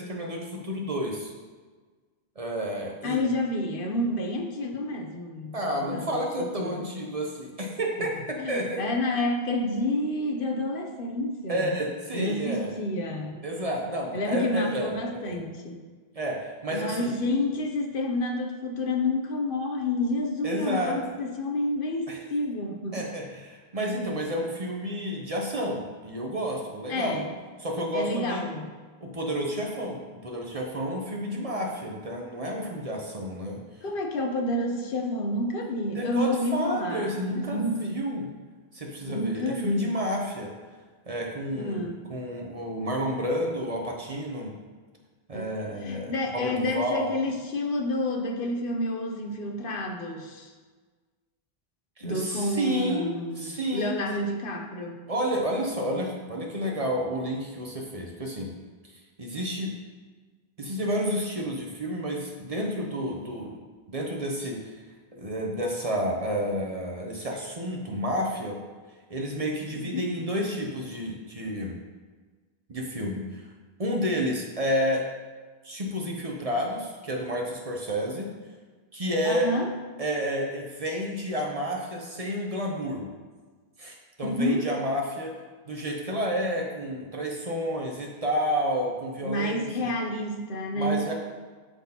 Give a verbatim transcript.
Exterminador do Futuro dois. É, Ah, eu já vi. É um bem antigo mesmo. Ah, não fala que é tão antigo assim. É na época de, de adolescência. É, Eu sim, é. assistia. Exato. Eu Não, lembro que é, é marcou velho. bastante. É, mas Mas, assim, gente, esse Exterminador do Futuro nunca morre. Jesus amado, exato. esse homem é invencível. Mas então, mas é um filme de ação. E eu gosto, legal. É, Só que eu é gosto também legal. O Poderoso Chefão. O Poderoso Chefão é um filme de máfia, tá? Não é um filme de ação, né? Como é que é o Poderoso Chefão? Nunca vi. The Eu já ouvi Godfather, você falar. nunca viu. Você precisa ver. Ele é Nunca filme de vi. máfia. É, com, Hum. com o Marlon Brando, o Al Pacino, De- é, Robert é, deve ser aquele Duvall. estilo do, daquele filme Os Infiltrados, do, Sim, com sim. Leonardo DiCaprio. Olha, olha só, olha, olha que legal o link que você fez. Porque assim, existe, existem vários estilos de filme, mas dentro do, do- dentro desse, eh, dessa, eh, desse assunto máfia, eles meio que dividem em dois tipos de, de, de filme. Um deles é tipo Os Infiltrados, que é do Martin Scorsese, que é, Aham. é vende a máfia sem o glamour. Então vende a Uhum. máfia do jeito que ela é, com traições e tal, com Mais violência, realista, mas né? é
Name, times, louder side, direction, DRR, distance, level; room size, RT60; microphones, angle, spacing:
voice 1, 0.0-1.3 2.4-3.2 5.5-8.9 11.5-12.7 13.4-15.4 16.1-17.1 20.4-21.0 22.1-22.2 22.9-27.2 27.6-28.4 29.0-33.6 35.9-38.3 38.7-40.5 41.1-44.6 45.3-47.1 52.0-54.2 55.1-58.5 59.2-59.7 60.6-64.8 65.1-68.6 69.1-71.8 72.7-73.5 73.8-75.1 75.6-78.3 78.9-79.5 80.0-83.1 83.8-85.3 85.7-89.9 90.7-91.1, equal, 40° right, 0 dB, 0.8 m, -30 dB
voice 2, 3.0-6.8 8.4-11.8 12.1-13.4 14.1-15.8 16.7-23.1 26.9-27.3 27.9-28.7 33.8-38.0 39.1-40.0 41.5-42.0 45.3-45.5 45.8-50.5 52.0-55.0 69.7-70.0 79.2-79.7 84.2-84.7 89.2-91.1, left 1 dB, 60° left, 3 dB, 0.9 m, -29 dB
11.5 x 3.8 x 2.9 m, 1.4 s
omnidirectional pair, 1.1 m